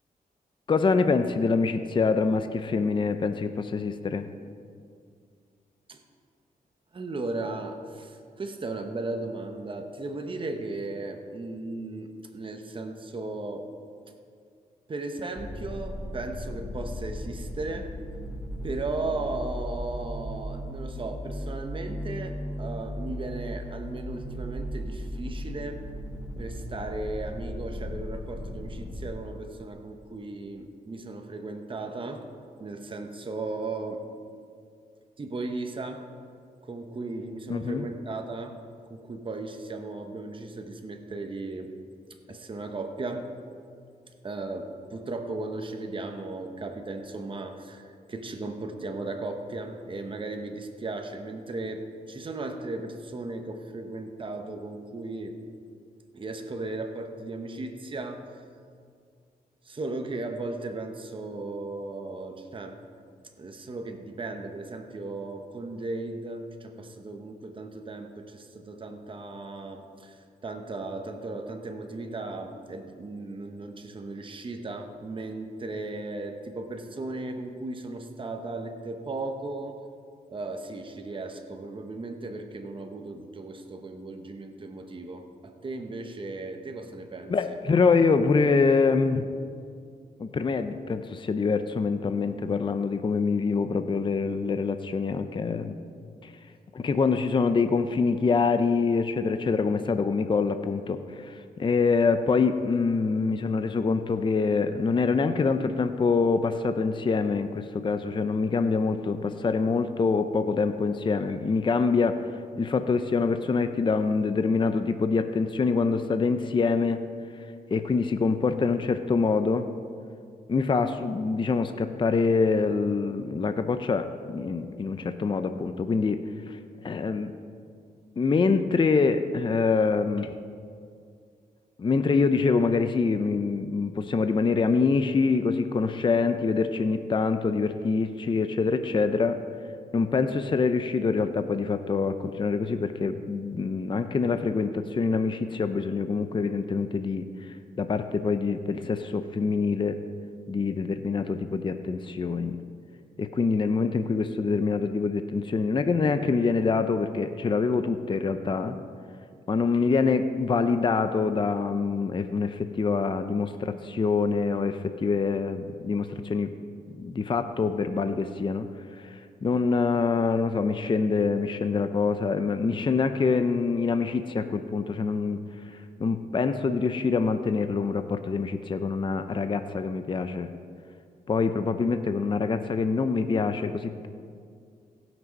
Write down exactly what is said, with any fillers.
Cosa ne pensi dell'amicizia tra maschi e femmine? Pensi che possa esistere? Allora, questa è una bella domanda. Ti devo dire che, mm, nel senso, per esempio, penso che possa esistere, però non lo so, personalmente, eh, mi viene almeno ultimamente difficile restare amico, cioè avere un rapporto di amicizia con una persona con cui mi sono frequentata, nel senso, tipo Elisa con cui mi sono Mhm. frequentata, con cui poi ci siamo, abbiamo deciso di smettere di essere una coppia. Eh, purtroppo quando ci vediamo capita insomma che ci comportiamo da coppia e magari mi dispiace, mentre ci sono altre persone che ho frequentato con cui riesco a avere rapporti di amicizia, solo che a volte penso, cioè, è solo che dipende, per esempio con Jade, che ci ha passato comunque tanto tempo e c'è stata tanta, tanta, tanto- tanta emotività e mm, non ci sono riuscita, mentre tipo persone con cui sono stata lette poco, eh, sì, ci riesco, probabilmente perché non ho avuto tutto questo coinvolgimento emotivo. A te invece, te cosa ne Beh, pensi? però io pure, mm, per me penso sia diverso mentalmente parlando di come mi vivo proprio le, le relazioni anche, anche quando ci sono dei confini chiari, eccetera, eccetera, come è stato con Nicole, appunto. E poi mm, mi sono reso conto che non era neanche tanto il tempo passato insieme in questo caso, cioè non mi cambia molto passare molto o poco tempo insieme, mi cambia il fatto che sia una persona che ti dà un determinato tipo di attenzioni quando state insieme e quindi si comporta in un certo modo, mi fa, su- diciamo, scattare l- la capoccia in, in un certo modo, appunto. Quindi, ehm, mentre, ehm, mentre io dicevo magari sì, mm, possiamo rimanere amici, così conoscenti, vederci ogni tanto, divertirci, eccetera, eccetera. Non penso essere riuscito in realtà poi di fatto a continuare così perché mh, anche nella frequentazione in amicizia ho bisogno comunque evidentemente di, da parte poi di- del sesso femminile, di determinato tipo di attenzioni. E quindi nel momento in cui questo determinato tipo di attenzioni non è che neanche mi viene dato perché ce l'avevo tutte in realtà, ma non mi viene validato da mm, eff- un'effettiva dimostrazione o effettive dimostrazioni di fatto o verbali che siano. Non, eh, non so, mi scende, mi scende la cosa, e m- mi scende anche in, in amicizia a quel punto, cioè non, non penso di riuscire a mantenerlo un rapporto di amicizia con una ragazza che mi piace. Poi probabilmente con una ragazza che non mi piace così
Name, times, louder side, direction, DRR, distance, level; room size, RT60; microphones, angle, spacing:
voice 1, 0.7-4.3 37.5-37.9 87.3-89.3 90.2-95.7 96.2-96.3 96.7-112.2 112.6-117.0 117.7-119.7 120.5-126.2 126.5-127.3 128.2-130.3 131.8-139.4 139.9-150.0 150.5-152.6 153.2-158.8 159.5-166.5 166.9-175.4 175.6-180.5 181.3-184.1, left 4 dB, 30° left, 9 dB, 0.5 m, -25 dB
voice 2, 6.9-13.7 14.9-17.9 18.6-25.9 26.4-32.3 32.6-34.1 35.2-36.1 36.6-38.6 38.9-41.7 42.3-43.3 44.2-55.4 56.1-58.4 59.6-62.8 63.4-79.8 80.3-87.3, right 2 dB, 35° right, 5 dB, 0.9 m, -36 dB
sound 1, 15.4-29.1, equal, 10° right, 1.1 m, -36 dB
16.0 x 6.2 x 5.2 m, 2.2 s
cardioid pair, 100°, 15 cm